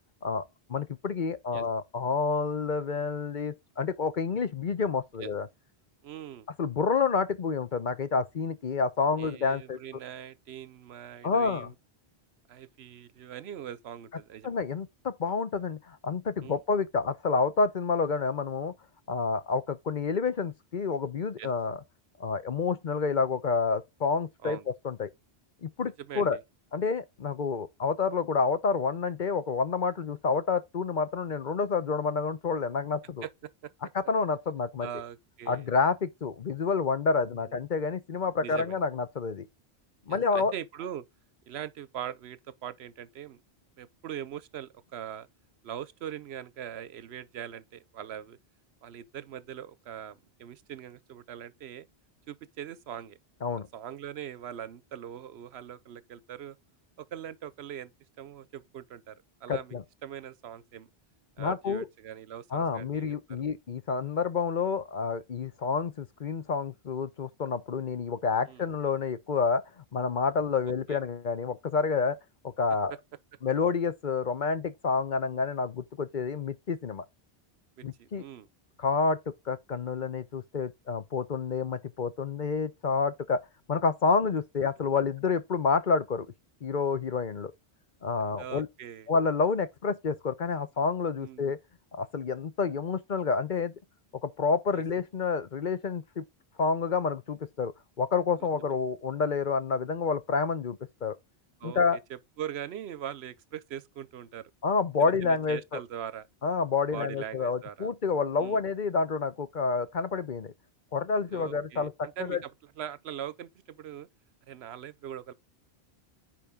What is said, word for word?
ఆ! మనకిప్పటికి యెస్. ఆహ్, all the well is అంటే ఒక ఇంగ్లీష్ బీజీఎం వస్తది యెస్. గదా! హ్మ్. అసలు బుర్రలో నాటుకుపోయి ఉంటది. నాకైతే ఆ సీన్‌కి, ఆ సాంగ్‌కి డాన్స్ ఎవ్రి చేస్తూ నైట్ ఇన్ మై ఆ! డ్రీమ్ ఐ ఫీల్ యూ అని ఒక సాంగ్ ఉంటది. నిజమే. ఖచ్చితంగా ఎంత బావుంటదండి. అంతటి హ్మ్. గొప్ప వ్యక్తి. అసలు 'అవతార్' సినిమాలో గాని మనము ఆహ్, ఒక కొన్ని ఎలివేషన్స్‌కి ఒక మ్యూజ్ యెస్. ఆహ్, ఆహ్, ఎమోషనల్‌గా ఇలాగ ఒక సాంగ్స్ టైప్ అవును. వస్తుంటాయి. ఇప్పటికి నిజమే కూడా అండి. అంటే నాకు 'అవతార్‌లో' కూడా 'అవతార్ వన్' అంటే ఒక వంద మాటలు చూస్తే 'అవతార్ టూ'ని మాత్రం నేను రెండోసారి చూడమన్నా గాని చూడలే. నాకు నచ్చదు. ఆ కథనం నచ్చదు నాకు మళ్ళీ. ఓకే. ఆ గ్రాఫిక్స్, విజువల్ వండర్ అది నాకు. హ్మ్. అంతేగాని సినిమా నిజమే. ప్రకారంగా నాకు నచ్చదది. మళ్ళీ యెస్. అవ అయితే ఇప్పుడు ఇలాంటివి పా వీటితో పాటేంటంటే ఎప్పుడు ఎమోషనల్ ఒక లవ్ స్టోరీని గనక ఎలివేట్ జేయాలంటే వాళ్ళ వ్ వాళ్ళిద్దరి మధ్యలో ఒక కెమిస్ట్రీని గనక చూపెట్టాలంటే చూపిచ్చేది సాంగే. ఆ అవును. సాంగ్‌లోనే వాళ్ళంత లో ఊహాలోకంలోకెళ్తారు. ఒకళ్ళంటే ఒకళ్ళు ఎంతిష్టమో చెప్పుకుంటుంటారు. అలా ఖచ్చితంగా. మీకిష్టమైన సాంగ్స్ ఏం ఆహ్, నాకు డ్యూయెట్స్ గాని, లవ్ ఆ! సాంగ్స్ గాని మీరు ఏం ఈ జెప్తారు? ఈ ఈ సందర్భంలో ఆహ్, ఈ సాంగ్స్ స్క్రీన్ సాంగ్స్ చూస్తున్నప్పుడు నేను ఈ ఒక హ్మ్. యాక్షన్‌లోనే ఎక్కువ మన మాటల్లో ఓకే. వెళ్ళిపోయాను గాని, ఒక్కసారిగా ఒక మెలోడియస్ రొమాంటిక్ సాంగ్ అనంగానే నాకు గుర్తుకొచ్చేది 'మిర్చి' సినిమా. 'మిర్చి.' 'మిర్చి' హ్మ్. కాటుక కన్నులని చూస్తే ఆహ్, పోతుందే మతిపోతుందే చాటుక మనకు ఆ సాంగ్ జూస్తే అసలు వాళ్ళిద్దరూ ఎప్పుడు మాట్లాడుకోరు. హీరో, హీరోయిన్‌లు. ఆహ్, వాళ్ళు ఓకే. వాళ్ళ లవ్‌ని ఎక్స్‌ప్రెస్ చేసుకోరు. కానీ ఆ సాంగ్‌లో హ్మ్. జూస్తే అసలు ఎంత ఎమోషనల్‌గా అంటే ఒక ప్రాపర్ యెస్. రిలేషన్ రిలేషన్‌షిప్ సాంగ్‌గా మనకు చూపిస్తారు. ఒకరి కోసం నిజమే. ఒకరు ఉండలేరు అన్న విధంగా వాళ్ళ ప్రేమను జూపిస్తారు. ఇంకా ఓకే. చెప్పుకోరు గానీ, వాళ్ళు ఎక్స్‌ప్రెస్ చేసుకుంటూ ఉంటారు. ఆ! చిన్న బాడీ చిన్న లాంగ్వేజ్‌తో చేష్టల ద్వారా, ఆ! బాడీ బాడీ లాంగ్వేజ్‌తో లాంగ్వేజ్ కావచ్చు. ద్వారా. పూర్తిగా వాళ్ళ లవ్ హ్మ్. అనేది దాంట్లో నాకు ఒక కనపడిపోయింది. కొరటాల శివ గారు ఓకే. చాలా అంటే చక్కగా మీకప్పట్లో అట్లా అట్లా లవ్ కనిపించినప్పుడు, అరే! నా లైఫ్‌లో గూడా ఒక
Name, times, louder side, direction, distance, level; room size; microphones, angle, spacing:
voice 1, 0.7-5.5 6.6-9.8 11.2-11.7 14.4-18.7 19.1-21.8 22.2-24.6 24.8-25.1 25.6-26.4 26.7-33.2 33.9-34.9 35.5-39.5 40.1-40.5 53.4-53.7 59.5-59.8 61.4-61.9 62.5-69.6 69.9-72.2 72.6-72.9 73.4-77.0 77.8-78.2 78.8-79.2 79.5-83.4 83.7-86.3 86.6-87.5 88.0-88.7 89.1-91.6 91.9-93.7 94.2-96.2 96.6-101.2 101.6-102.0 104.6-105.8 106.4-110.5 110.9-112.4, left 5 dB, 50° left, 0.9 m, -29 dB
voice 2, 6.0-6.5 9.2-11.7 12.5-14.6 16.4-16.6 21.4-21.5 24.4-24.7 26.0-26.4 33.2-33.9 34.8-35.7 37.3-37.4 38.4-38.7 40.1-41.0 41.5-43.4 43.8-45.3 45.6-48.4 48.8-51.9 52.3-53.2 53.7-56.6 57.0-57.9 58.2-59.8 60.0-60.9 61.4-63.4 68.5-68.7 70.9-71.0 77.8-78.5 88.4-89.1 91.2-91.5 94.7-94.8 101.6-101.8 102.1-104.5 105.0-106.3 106.9-107.9 108.4-108.6 111.3-112.5 112.8-114.1 114.5-115.3, right 10 dB, 80° right, 0.9 m, -41 dB
10.0 x 4.5 x 3.5 m
omnidirectional pair, 1.1 m